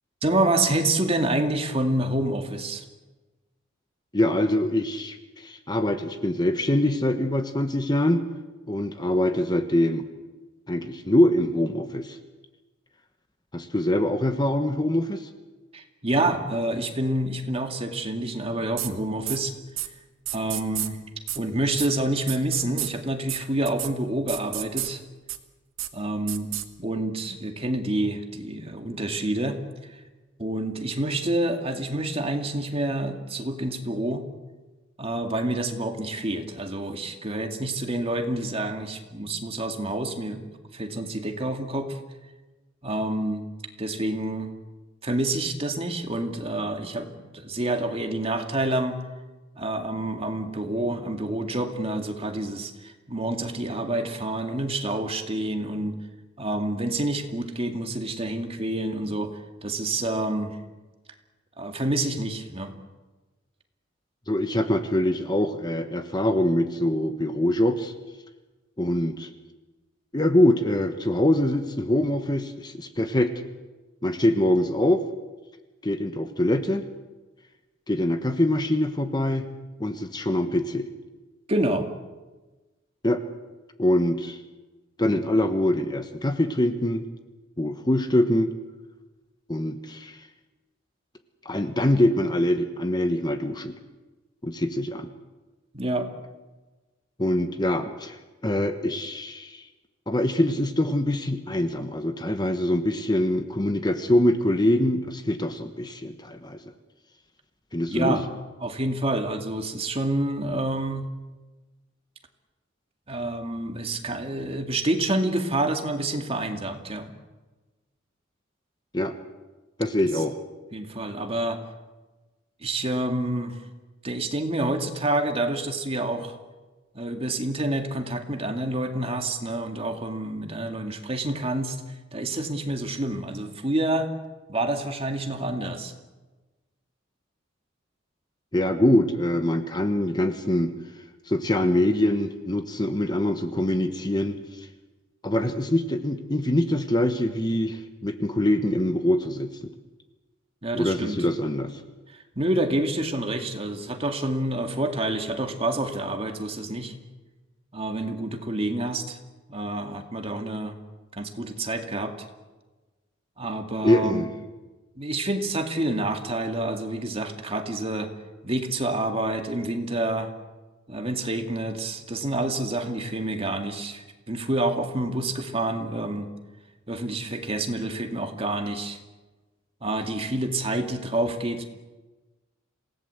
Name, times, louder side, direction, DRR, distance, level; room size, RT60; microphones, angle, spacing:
voice 1, 0.2-2.8 15.7-19.5 20.3-21.0 21.3-25.0 25.9-26.5 26.8-29.6 29.9-30.0 30.4-34.2 35.0-42.0 42.8-43.5 43.8-44.5 45.0-49.0 49.6-56.0 56.4-60.6 61.6-62.7 81.5-81.9 95.7-96.1 107.9-108.2 108.6-111.1 113.1-117.1 120.1-120.2 120.7-121.6 122.6-123.6 124.0-126.3 126.9-131.8 132.1-134.1 134.5-135.9 150.6-151.3 152.1-156.9 157.7-159.2 159.5-160.8 161.1-162.1 163.4-164.3 165.0-168.1 168.4-170.3 170.9-176.3 176.9-179.0 179.8-181.6, right 1 dB, 30° right, 5 dB, 2.2 m, -28 dB
voice 2, 4.1-8.2 8.7-10.0 10.7-12.2 13.5-15.3 64.3-67.9 68.8-69.3 70.1-73.3 74.0-75.0 75.8-76.9 77.9-79.5 79.8-80.9 83.0-83.2 83.8-84.4 85.0-87.0 87.6-88.5 89.5-90.2 91.4-93.8 94.4-95.1 97.2-98.2 98.4-99.6 100.1-106.6 107.7-108.2 118.9-119.1 119.8-120.3 138.5-140.7 141.3-144.7 145.2-149.5 150.8-151.8 163.8-164.3, left 1 dB, 20° left, 8 dB, 1.2 m, -24 dB
sound 1, 18.8-18.9 19.3-19.4 19.8-19.9 20.3-20.9 21.3-21.4 21.8-21.9 22.3-22.9 23.3-23.4 23.6-23.9 24.3-24.9 25.3-25.4 25.8-25.9 26.3-26.6, right 14 dB, 85° right, 1.6 m, -30 dB
27.5 x 18.0 x 8.2 m, 1.2 s
head